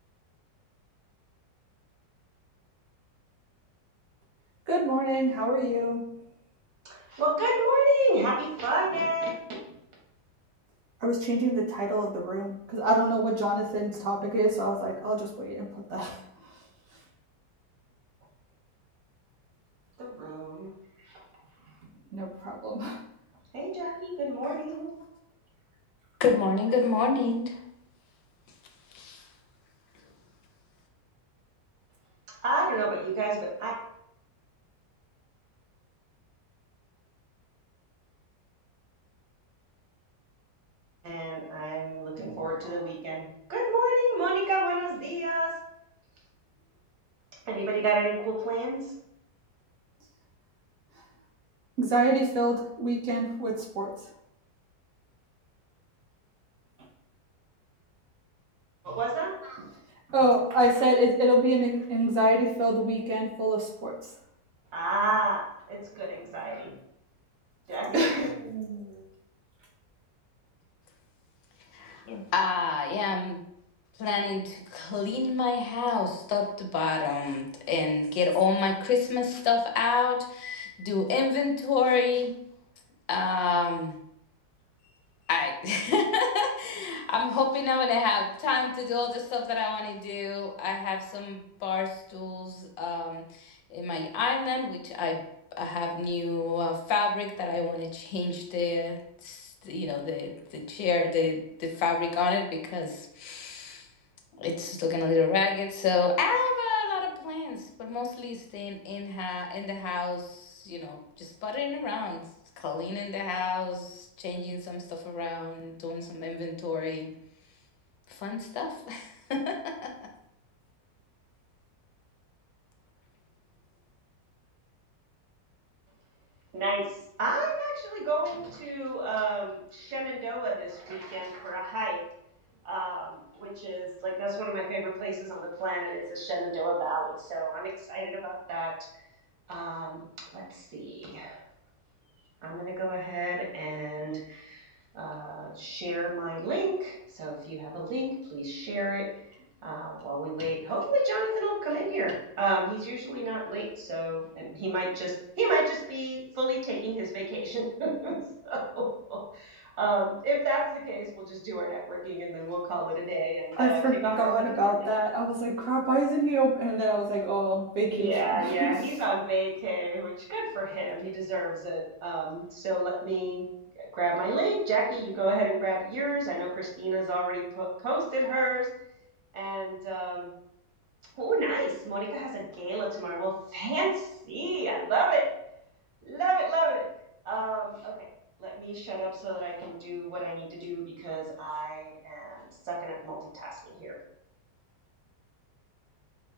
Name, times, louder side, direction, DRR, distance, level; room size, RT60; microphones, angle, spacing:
voice 1, 4.7-6.0 11.0-16.5 22.1-23.0 51.8-53.9 60.1-64.1 67.9-68.3 163.6-168.8, right 1 dB, 60° right, -1 dB, 1.0 m, -26 dB
voice 2, 6.9-9.4 20.0-20.7 21.0-21.2 23.5-24.9 32.4-33.8 41.0-45.5 47.5-48.9 58.8-59.7 64.7-66.8 67.7-69.1 126.5-126.9 127.2-132.0 132.7-138.7 139.5-140.0 140.3-141.4 142.4-144.7 144.9-149.1 149.6-158.2 158.4-164.9 167.9-173.5 173.8-178.7 179.3-180.3 181.2-185.3 186.0-186.8 187.3-188.1 188.4-194.0, right 2 dB, 90° right, -2 dB, 1.9 m, -30 dB
voice 3, 26.2-27.6 28.9-29.3 71.7-73.4 74.0-82.3 83.1-84.0 85.3-95.2 95.6-103.9 104.4-112.2 112.6-117.1 118.1-119.9, left 4 dB, 85° left, 3 dB, 1.4 m, -29 dB
4.4 x 4.0 x 2.2 m, 0.75 s
omnidirectional pair, 1.9 m